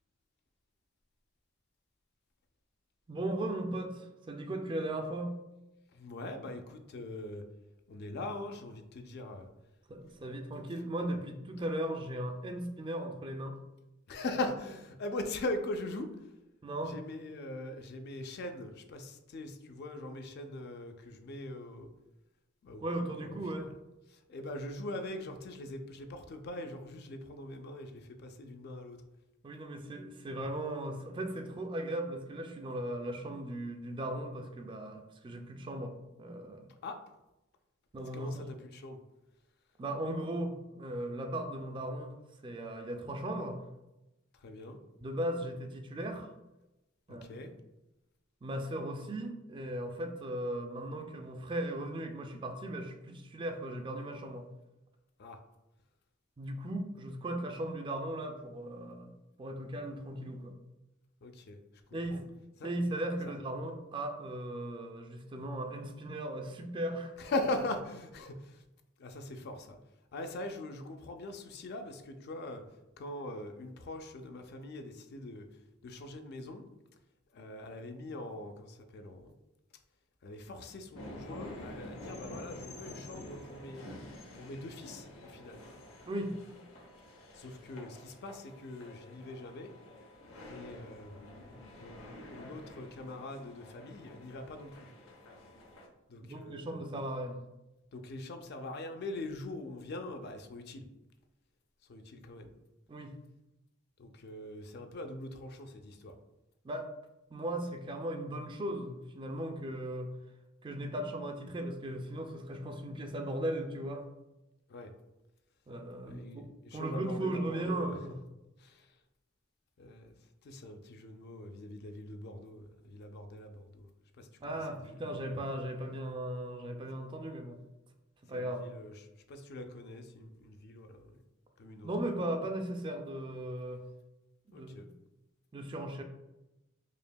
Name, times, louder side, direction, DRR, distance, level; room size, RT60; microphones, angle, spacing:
voice 1, 3.1-5.4 9.9-13.6 16.6-17.0 22.8-23.7 29.4-36.7 37.9-38.4 39.8-42.1 42.4-43.6 45.0-46.3 47.1-47.5 48.4-54.5 56.4-59.1 59.4-60.5 61.9-62.2 62.6-67.1 86.1-86.4 96.2-97.4 102.9-103.2 106.6-106.9 107.3-110.2 110.6-114.1 115.7-118.3 124.4-127.6 128.2-128.7 131.8-133.9 134.5-134.9 135.5-136.0, right 1 dB, 25° right, 5 dB, 0.3 m, -37 dB
voice 2, 5.9-7.4 7.9-9.5 14.1-16.1 16.9-21.9 22.6-22.8 23.6-23.7 24.3-29.0 36.8-37.0 38.1-39.0 44.4-44.8 47.3-47.5 55.2-55.4 61.2-61.6 62.1-62.2 67.2-68.3 69.0-69.8 70.1-72.6 73.0-75.5 75.8-76.6 77.3-79.3 80.2-84.0 84.4-85.1 85.3-85.6 87.4-89.7 90.5-94.9 96.1-96.8 97.9-100.8 101.9-102.5 104.0-106.1 114.7-114.9 116.0-117.9 118.6-118.7 119.8-120.1 120.4-123.9 124.2-124.6 128.3-128.9 129.3-131.1 131.6-131.9 134.5-134.9, left 2 dB, 50° left, 6 dB, 0.4 m, -41 dB
sound 1, 80.9-95.9, left 1 dB, 80° left, 0.7 m, -49 dB
4.9 x 2.7 x 2.2 m, 0.96 s
head